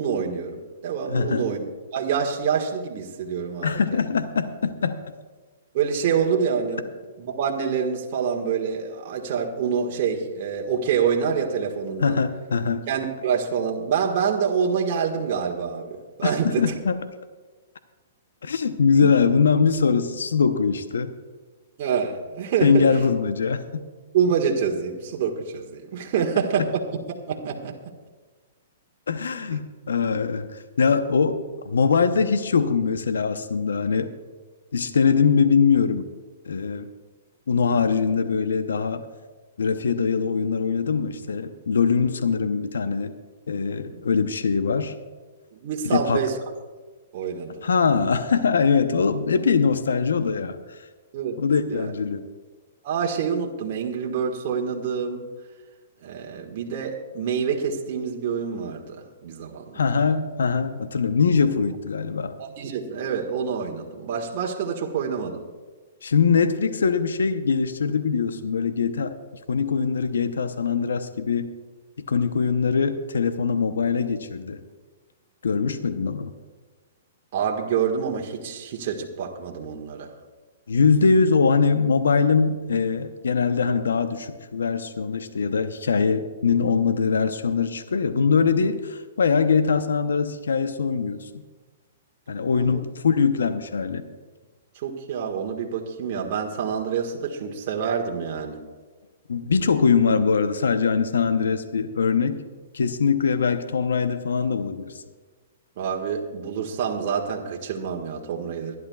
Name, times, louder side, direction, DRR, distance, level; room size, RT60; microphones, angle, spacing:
voice 1, 0.0-1.6 1.9-3.8 5.7-6.9 7.2-12.2 12.9-16.7 19.0-19.1 21.8-22.9 24.1-26.8 27.3-27.7 43.9-44.0 45.5-46.3 47.1-47.6 51.1-51.4 51.7-51.9 52.8-55.3 56.0-59.8 62.4-65.4 77.3-80.1 92.3-92.8 94.7-98.6 105.8-108.8, right 7 dB, 50° right, 0 dB, 1.5 m, -26 dB
voice 2, 1.1-1.5 3.6-5.0 12.0-12.9 16.2-17.0 18.4-21.1 22.6-23.8 26.6-26.7 29.1-34.1 34.7-36.1 36.5-36.9 37.5-39.1 39.6-43.1 43.5-44.9 45.8-46.2 47.6-50.8 51.4-52.2 59.7-62.3 66.0-69.1 69.5-71.5 72.1-74.6 75.4-76.3 80.7-91.4 92.3-94.0 99.3-102.4 102.7-105.0, left 5 dB, 80° left, 10 dB, 0.8 m, -22 dB
24.0 x 11.0 x 2.3 m, 1.3 s
hypercardioid pair, 120°, 0 cm